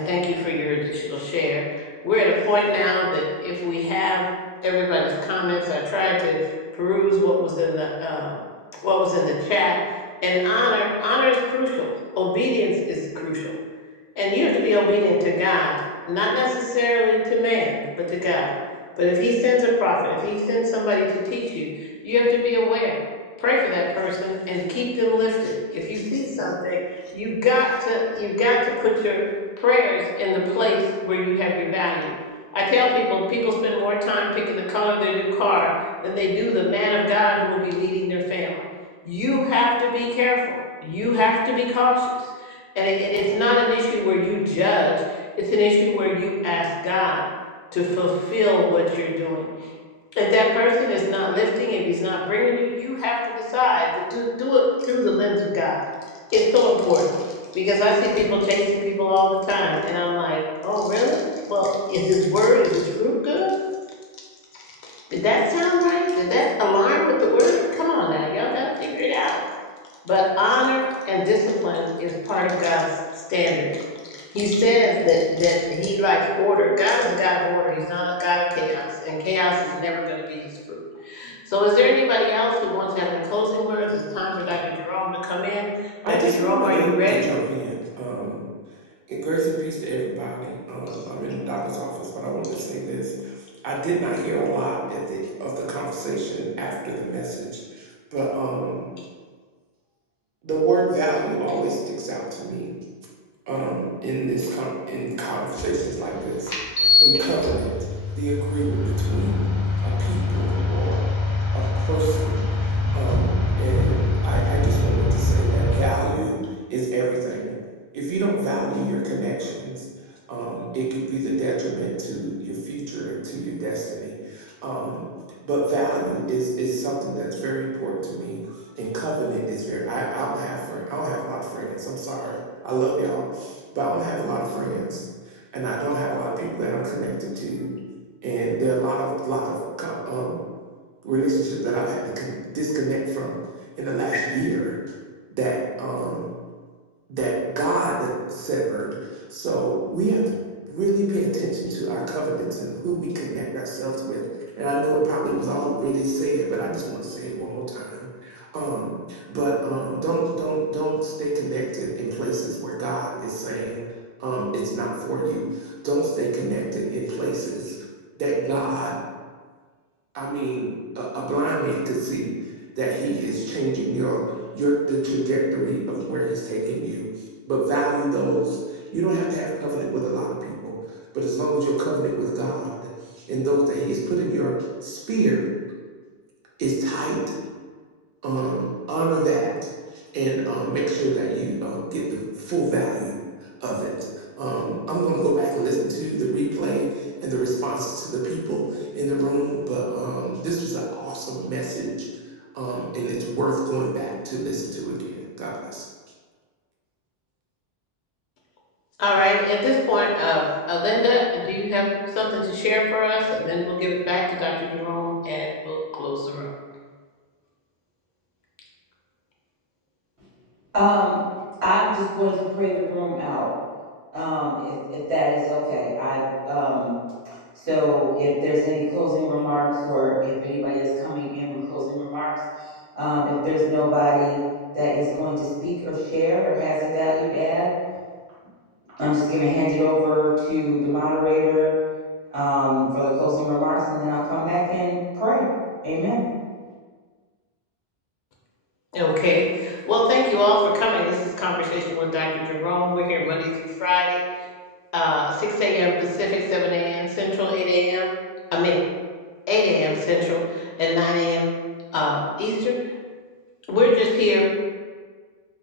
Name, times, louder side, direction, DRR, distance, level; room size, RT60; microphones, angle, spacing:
voice 1, 0.0-4.3 4.6-8.4 8.8-13.6 14.2-18.5 19.0-23.0 23.4-29.3 29.6-32.1 32.5-38.6 39.0-47.2 47.7-49.7 50.2-55.8 56.3-63.6 64.8-69.4 70.0-72.9 73.3-73.7 74.3-85.7 86.1-87.3 90.9-91.0 144.1-144.2 209.0-216.5 248.9-254.2 254.9-258.1 258.5-258.8 259.5-261.5 261.9-262.9 263.7-264.4, left 2 dB, 85° left, -2 dB, 0.8 m, -22 dB
voice 2, 85.8-88.4 89.1-98.9 100.4-102.7 103.5-107.7 108.2-109.5 109.8-111.0 111.5-116.4 116.7-117.6 117.9-119.9 120.3-125.1 125.4-137.7 138.2-140.4 141.0-143.4 143.8-144.8 145.4-146.3 147.1-150.4 150.7-154.3 154.6-163.9 164.2-167.8 168.2-169.0 170.1-170.7 170.9-174.2 174.5-180.8 181.1-184.5 184.8-185.5 186.6-187.4 188.2-202.1 202.5-205.9, right 2 dB, 65° right, -2 dB, 0.7 m, -26 dB
sound 1, 105.5-105.6 106.5-115.9, left 3 dB, 40° left, 0.4 m, -22 dB
voice 3, 220.7-221.2 221.6-223.5 224.1-226.9 227.5-232.3 232.9-234.4 234.7-237.7 238.9-241.7 242.3-245.5 245.8-246.3, equal, 85° right, -10 dB, 1.4 m, -22 dB
2.7 x 2.0 x 2.5 m, 1.5 s
omnidirectional pair, 1.1 m